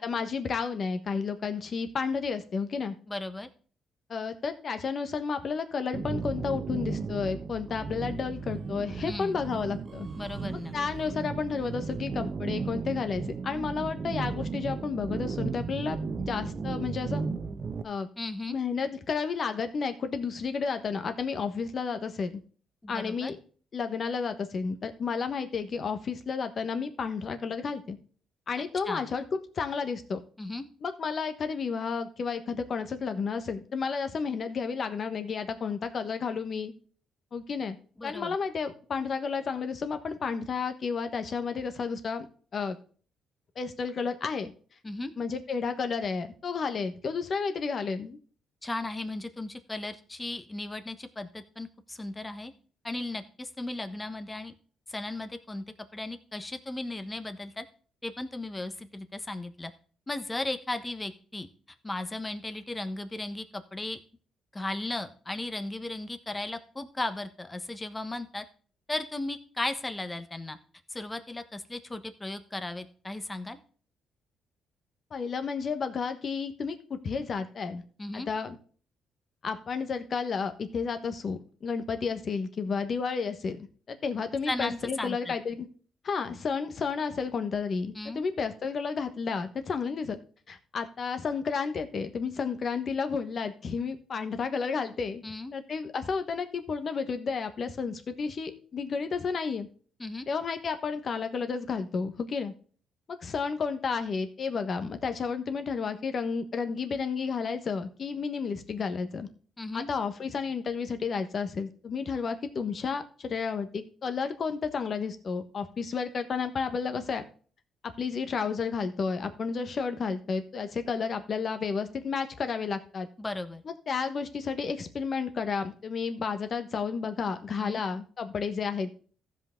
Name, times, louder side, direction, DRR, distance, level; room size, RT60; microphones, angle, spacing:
voice 1, 0.0-2.9 4.1-10.1 10.7-17.2 17.8-18.1 18.5-22.4 22.9-23.4 23.7-28.0 28.5-30.2 30.8-36.7 37.3-37.8 38.0-42.3 42.5-42.8 43.5-44.5 45.2-48.2 75.1-77.8 78.1-78.6 79.4-85.7 86.0-90.2 90.5-95.2 95.5-99.7 100.3-102.5 103.1-109.3 109.7-117.2 117.8-123.1 123.6-129.0, left 5 dB, 50° left, 9 dB, 1.2 m, -32 dB
voice 2, 3.1-3.5 9.1-9.4 10.2-10.8 18.2-18.6 22.8-23.3 28.8-29.1 30.4-30.7 38.0-38.3 44.8-45.1 48.6-52.5 52.8-54.5 54.9-55.6 55.9-57.6 58.0-59.7 60.1-64.0 64.5-68.4 68.9-70.6 70.9-73.6 78.0-78.3 84.5-85.3 87.9-88.2 95.2-95.5 100.0-100.3 109.6-109.9 123.2-123.6 127.6-127.8, left 2 dB, 20° left, 9 dB, 1.1 m, -36 dB
sound 1, 5.9-17.8, right 4 dB, 40° right, 0.8 m, -35 dB
15.0 x 5.5 x 3.8 m, 0.42 s
cardioid pair, 90°, 0 cm